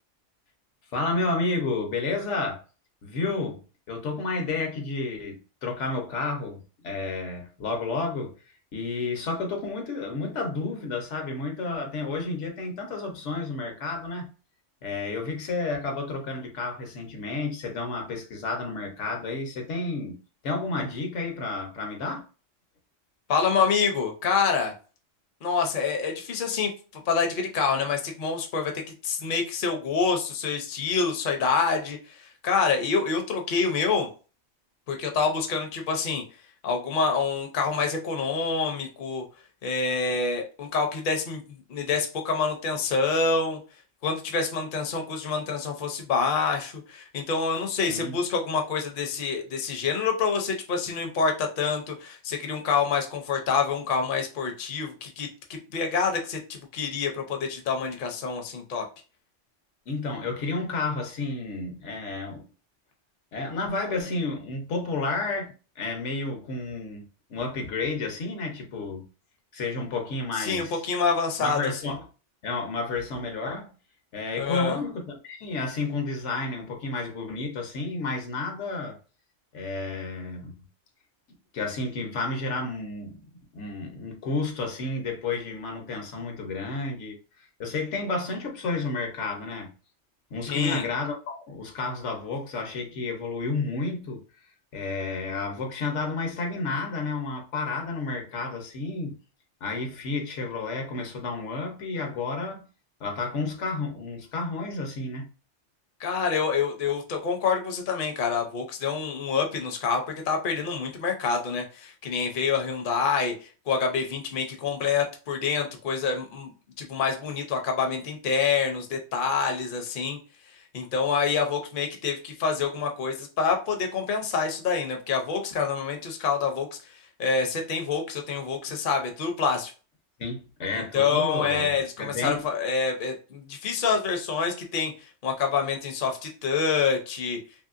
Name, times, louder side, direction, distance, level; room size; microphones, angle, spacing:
voice 1, 0.9-2.6 3.0-8.3 8.7-14.3 14.8-20.2 20.4-22.2 47.9-48.1 59.9-62.4 63.3-67.0 67.3-69.1 69.5-70.8 71.4-72.0 72.4-73.7 74.1-79.0 79.5-80.5 81.5-83.2 83.5-89.7 90.3-94.2 94.7-99.2 99.6-102.6 103.0-105.3 114.8-114.9 130.2-132.5, left 3 dB, 80° left, 1.1 m, -31 dB
voice 2, 23.3-24.7 25.4-34.1 34.9-36.2 36.6-39.2 39.6-43.6 44.0-55.3 55.7-58.8 70.3-71.6 74.4-74.8 90.5-90.8 106.0-116.5 116.8-120.2 120.5-129.7 130.8-137.4, left 5 dB, 55° left, 0.7 m, -27 dB
2.9 x 2.7 x 2.4 m
omnidirectional pair, 1.2 m